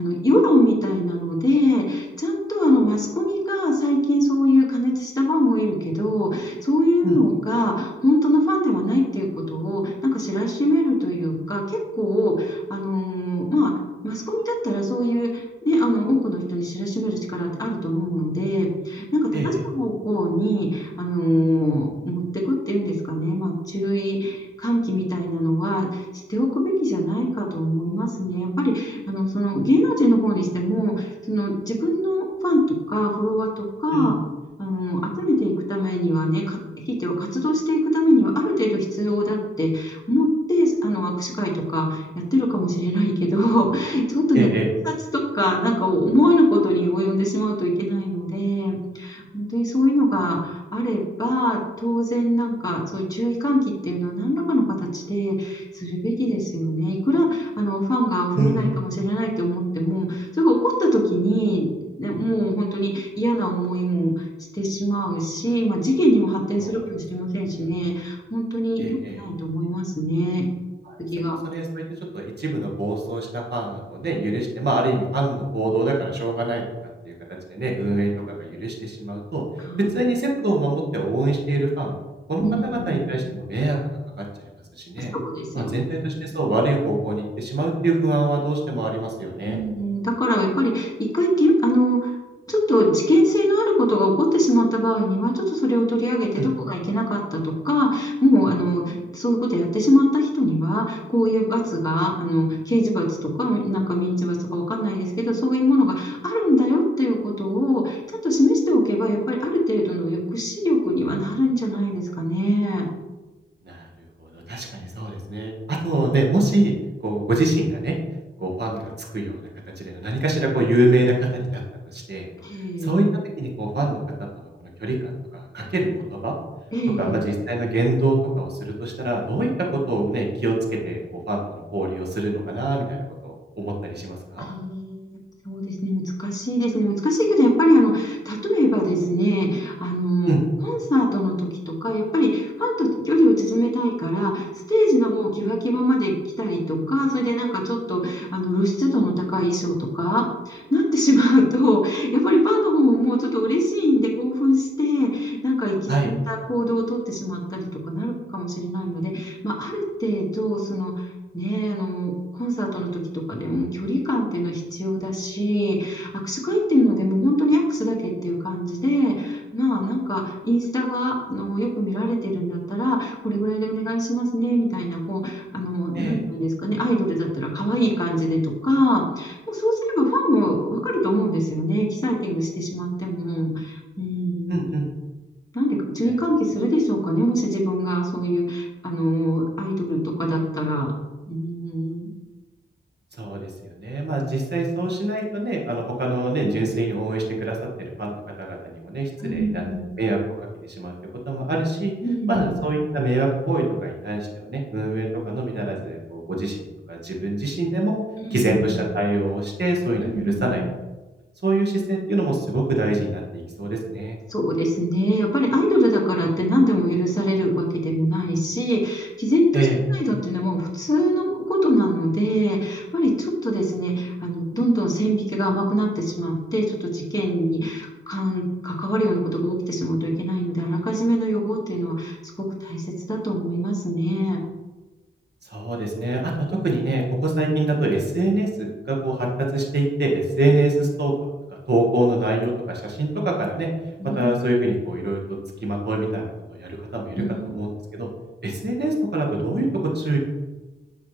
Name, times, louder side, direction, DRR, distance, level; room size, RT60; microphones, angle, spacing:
voice 1, 0.0-13.7 14.0-34.1 34.6-36.6 36.9-44.5 44.8-61.7 62.0-64.3 64.5-70.4 71.0-71.4 79.6-79.9 82.4-83.3 85.1-85.9 86.3-86.4 89.4-92.2 92.5-112.9 122.4-122.9 126.7-127.2 134.4-135.1 135.4-140.3 140.6-161.0 161.3-184.6 185.5-190.9 191.3-192.1 199.2-199.9 202.0-202.6 208.2-208.7 210.0-210.6 214.3-234.5 244.0-244.3 247.2-247.5, equal, 20° left, -3 dB, 2.1 m, -22 dB
voice 2, 44.3-44.7 58.3-58.8 66.6-66.9 68.8-69.2 70.8-71.0 71.4-71.8 72.1-76.6 77.0-77.1 77.5-79.4 79.8-82.0 82.3-83.8 84.2-84.3 84.8-85.1 85.5-89.6 96.3-96.5 113.6-113.9 114.2-116.7 117.0-117.9 118.4-119.4 119.8-121.6 121.8-122.3 122.8-123.0 123.4-124.0 124.6-126.3 127.0-130.5 130.8-134.5 140.2-140.4 155.9-156.1 175.9-176.2 184.5-184.9 193.2-199.6 200.0-200.2 200.7-200.9 201.2-201.9 202.3-208.0 208.3-210.6 211.4-214.2 219.5-219.8 235.4-241.1 241.7-243.7 244.1-245.2 245.6-248.1 248.4-249.6 249.9-250.2, right 2 dB, 55° right, 0 dB, 1.7 m, -24 dB
11.5 x 4.8 x 3.3 m, 1.2 s
wide cardioid pair, 90°, 21 cm